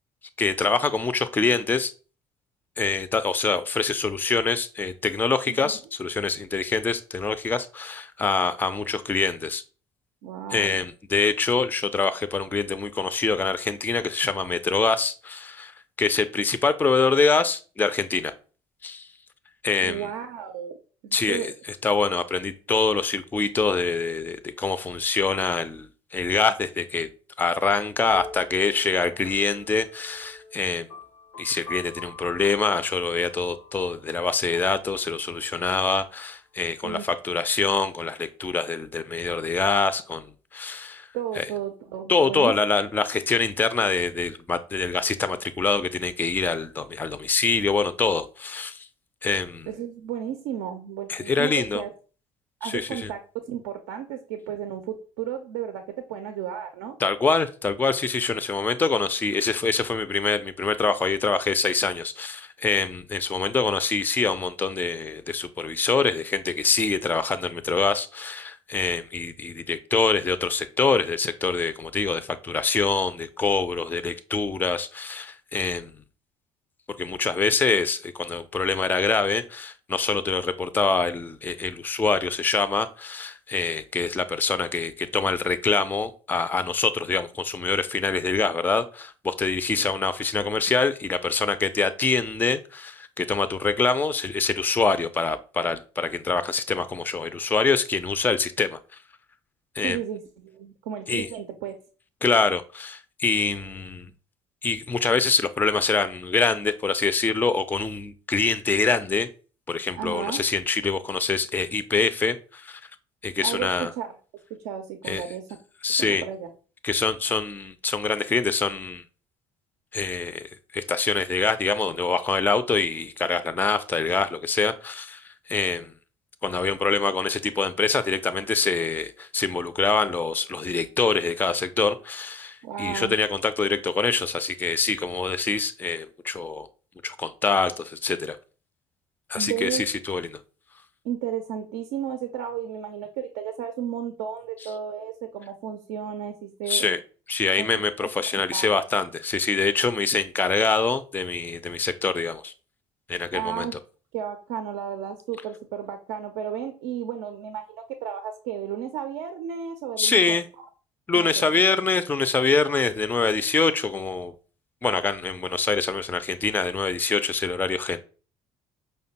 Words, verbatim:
que trabaja con muchos clientes, eh, ta- o sea, ofrece soluciones eh, tecnológicas, soluciones inteligentes tecnológicas a, a muchos clientes. Wow. Eh, de hecho, yo trabajé para un cliente muy conocido acá en Argentina que se llama Metrogas, que es el principal proveedor de gas de Argentina. Em, Wow. sí, eh, está bueno, aprendí todos los circuitos de, de- de- de cómo funciona el, el gas desde que arranca hasta que llega al cliente. eh, y si el cliente tiene un problema, yo lo veía todo, todo desde la base de datos, se lo solucionaba eh, con la facturación, con las lecturas del, del medidor de gas, con Todo, eh, todo, todo. todo, toda la, Buenísimo. la- la gestión interna de- del ma- del gasista matriculado que tiene que ir al, domi- al domicilio, bueno, todo. Em, Eso es buenísimo, Era buenísimo porque lindo, sí, haces sí, sí. contactos importantes que pues en un futuro de verdad que te pueden ayudar, ¿no? Tal cual, tal cual, sí, sí, yo en ese momento conocí, ese fue, ese fue mi primer, mi primer trabajo, ahí trabajé seis años. Em, en su momento conocí, sí, a un montón de, de supervisores, de gente que sigue trabajando en Metrogas, em, y, y directores de otros sectores, del sector de, como te digo, de facturación, de cobros, de lecturas. em, Porque muchas veces, eh, cuando un problema era grave, no solo te lo reportaba el, el- el usuario, se llama, eh, que es la persona que, que toma el reclamo a, a nosotros, digamos, consumidores finales del gas, ¿verdad? Vos te dirigís a una oficina comercial y la persona que te atiende, que toma tu reclamo, es el, es el usuario para, para, para quien trabaja en sistemas como yo. El usuario es quien usa el sistema. Sí, sí, Eh, sí, sí, como el y cliente, pues. Claro, y, y muchas veces los problemas eran grandes, por así decirlo, o con un cliente grande. Por ejemplo, no sé Ajá. si en Chile vos conocés eh, Y P F, eh, que es Algo he una... escuchado, he escuchado, sí, con eh, varios años que tengo por sí, allá. que son, son, son grandes clientes, son eh, estaciones de gas, digamos, donde vos vas con el auto y cargas la nafta, el gas, lo que sea. Eh, Cuando había un problema con ese tipo de empresas, directamente se, se involucraban los, los directores de cada sector y yo Wow. tenía contacto directo con ellos, así que sí, como vos decís, eh, mucho, muchos contactos, etcétera. Así que sí, Ve, sí, estuvo lindo. interesantísimo ese trabajo y me imagino que ahorita ya sabes un montón de todo eso, de cómo funciona, Sí, hiciste sí, ahí me, me bastantes profesionalicé contactos. bastante. Sí, sí, de hecho me hice encargado de mi, de mi sector, digamos, en aquel Ay, momento. qué bacano, la verdad, súper, súper bacano. Pero ven, y bueno, me imagino que trabajas que de lunes a viernes o de lunes a Sí, sábado. ¿Cómo te lunes a organizas? viernes, lunes a viernes de nueve a dieciocho como, bueno, acá en, en Buenos Aires, al menos en Argentina, de nueve a dieciocho es el horario gen.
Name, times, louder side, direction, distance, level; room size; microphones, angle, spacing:
voice 1, 0.4-1.9 2.8-9.6 10.5-15.7 16.0-18.3 18.8-19.1 19.6-20.1 21.1-27.1 27.4-30.9 31.4-40.3 40.5-41.1 41.4-41.5 42.1-48.9 49.2-49.7 51.1-51.8 52.6-53.1 57.0-75.9 77.0-98.8 99.8-100.0 101.1-101.3 102.2-104.1 104.6-109.3 109.7-112.8 113.2-113.9 115.0-115.2 115.8-116.2 116.8-119.0 119.9-125.9 126.4-136.7 137.0-138.4 139.3-140.4 146.7-147.0 147.3-152.5 153.1-153.7 160.0-160.4 161.1-164.3 164.8-168.0, left 4 dB, 15° left, 0.3 m, -25 dB
voice 2, 5.5-5.8 10.2-10.7 19.8-20.7 21.0-21.5 36.8-37.1 41.1-42.5 49.7-51.9 52.6-53.2 53.5-55.8 56.1-57.0 99.8-101.7 110.0-110.4 113.4-114.1 114.6-115.4 116.0-116.5 132.6-133.1 139.4-139.8 141.0-146.9 147.6-147.7 148.5-148.7 153.3-153.7 154.1-157.7 158.0-160.4 161.1-161.6, right 9 dB, 75° right, 0.4 m, -33 dB
sound 1, 28.1-35.6, left 5 dB, 90° left, 0.7 m, -45 dB
5.0 x 2.2 x 2.7 m
hypercardioid pair, 60°, 15 cm